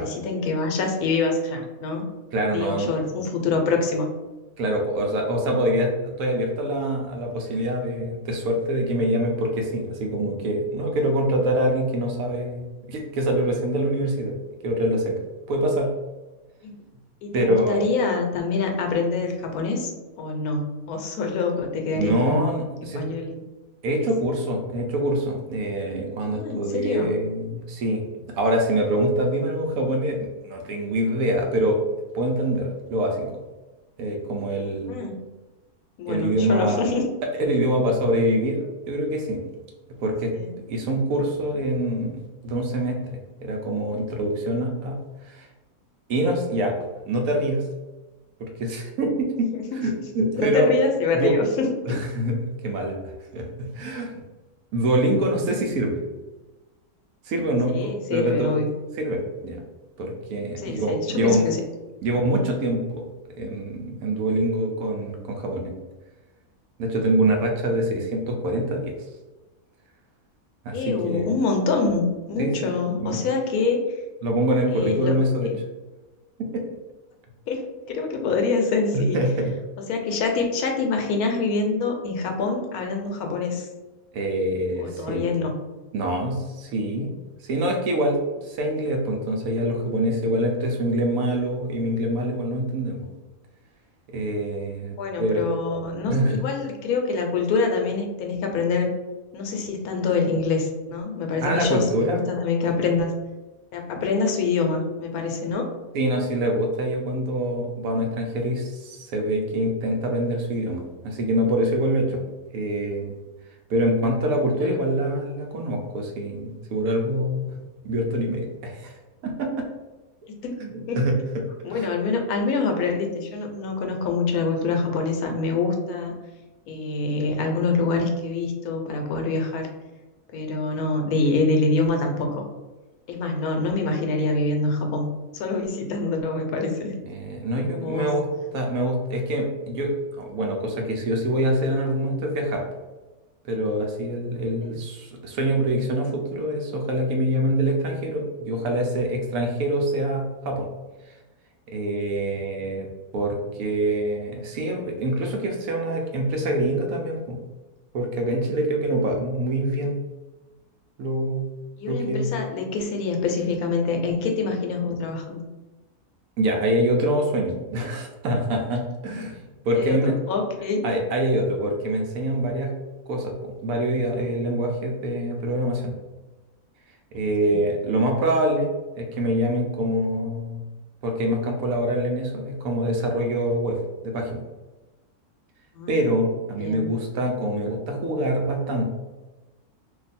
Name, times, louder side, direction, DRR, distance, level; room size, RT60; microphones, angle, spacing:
voice 1, 0.0-2.1 2.5-4.1 16.6-16.7 17.2-19.9 20.2-22.6 22.9-23.4 26.3-27.1 34.9-35.1 36.0-37.0 40.3-40.5 50.3-51.7 57.7-58.7 60.6-61.6 70.7-73.8 74.7-75.2 75.4-75.6 77.5-79.2 79.9-83.7 84.8-85.6 95.0-98.9 99.3-103.1 103.7-105.7 114.6-114.8 120.4-120.6 120.9-121.0 121.6-126.2 126.7-129.7 130.3-132.4 133.1-135.1 135.3-136.9 137.5-138.2 144.6-144.8 161.8-165.5 169.7-170.8 177.4-177.6 185.7-186.0 186.6-186.9, left 4 dB, 75° left, 3 dB, 1.1 m, -25 dB
voice 2, 2.3-2.9 4.6-14.3 14.6-15.2 15.5-15.9 17.3-17.8 21.9-23.0 23.8-28.0 28.4-31.8 32.1-33.3 34.0-35.0 36.1-36.9 37.4-39.4 40.0-45.0 45.3-45.5 46.1-46.8 47.1-47.6 48.4-49.5 49.8-50.7 51.1-51.3 51.9-52.4 52.6-53.0 53.3-54.1 54.7-56.0 57.3-58.5 59.0-59.6 60.0-61.5 62.0-63.0 63.4-65.7 66.8-68.9 70.6-71.3 72.4-72.6 73.0-73.2 74.2-75.5 76.4-76.6 78.9-79.5 84.1-85.2 85.9-87.1 87.4-93.1 94.1-95.4 96.1-96.4 101.4-102.3 105.9-112.2 112.5-113.1 113.7-117.4 117.8-118.9 119.2-119.7 120.6-121.2 121.7-121.9 137.1-138.3 138.5-142.6 143.4-150.7 151.7-152.9 153.1-157.4 157.9-160.0 161.0-161.5 161.9-162.3 166.4-169.4 169.6-170.1 170.8-172.7 173.1-175.9 177.1-180.6 181.0-183.8 184.0-184.4 185.9-189.0, right 1 dB, 75° right, 2 dB, 1.0 m, -25 dB
2.6 x 2.4 x 4.1 m, 1.1 s
omnidirectional pair, 1.6 m